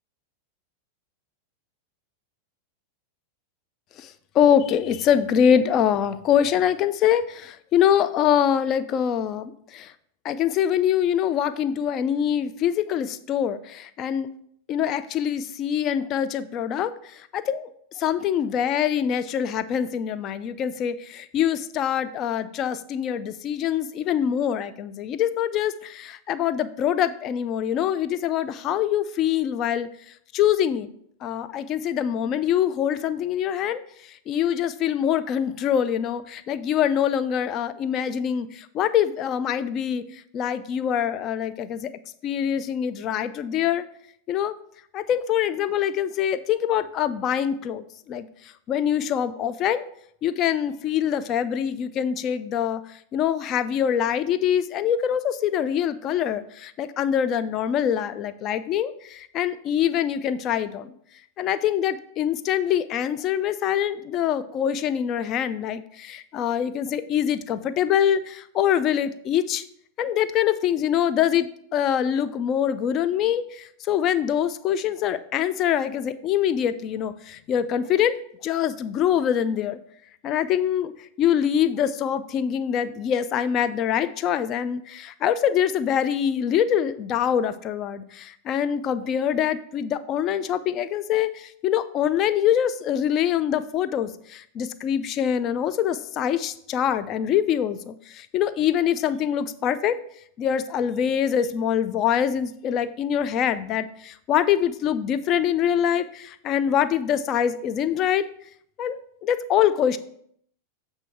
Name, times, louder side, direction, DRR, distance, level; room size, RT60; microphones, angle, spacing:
voice 1, 4.0-9.9 10.2-14.3 14.7-17.7 18.0-29.9 30.3-30.9 31.2-33.8 34.1-40.0 40.3-41.9 42.2-43.8 44.3-44.5 44.9-48.3 48.7-49.8 50.2-52.8 53.1-60.9 61.4-69.6 70.0-78.2 78.4-79.8 80.2-80.9 81.2-100.0 100.4-108.3 108.8-110.0, left 9 dB, 35° left, 13 dB, 0.4 m, -24 dB
7.5 x 3.2 x 4.5 m, 0.68 s
figure-of-eight pair, 90°, 0 cm